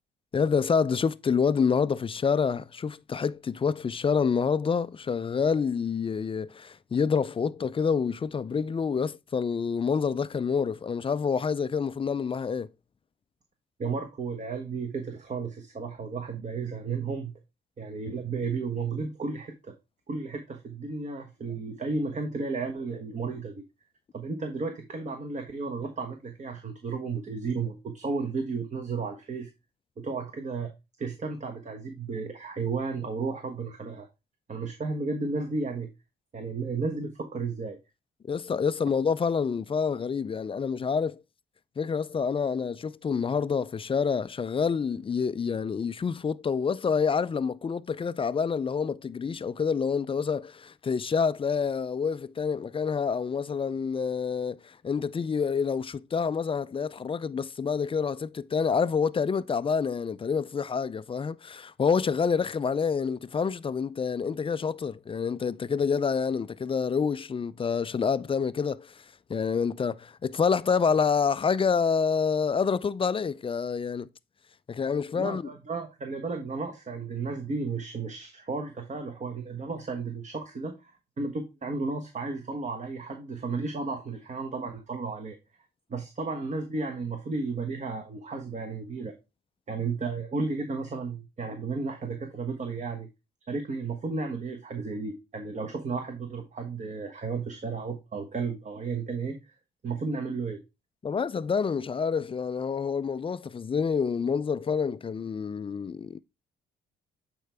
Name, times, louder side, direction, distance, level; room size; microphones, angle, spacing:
voice 1, 0.3-12.7 38.2-41.2 41.8-69.0 69.3-74.1 74.7-75.5 101.0-106.2, left 6 dB, 25° left, 0.4 m, -27 dB
voice 2, 13.8-17.3 17.8-19.7 20.1-23.6 24.1-29.5 30.0-30.7 31.0-34.1 34.5-35.9 36.3-37.8 75.1-85.4 85.9-89.1 89.7-93.1 93.5-99.6 99.8-100.6, right 4 dB, 35° right, 1.2 m, -33 dB
8.4 x 4.5 x 3.4 m
cardioid pair, 90°, 20 cm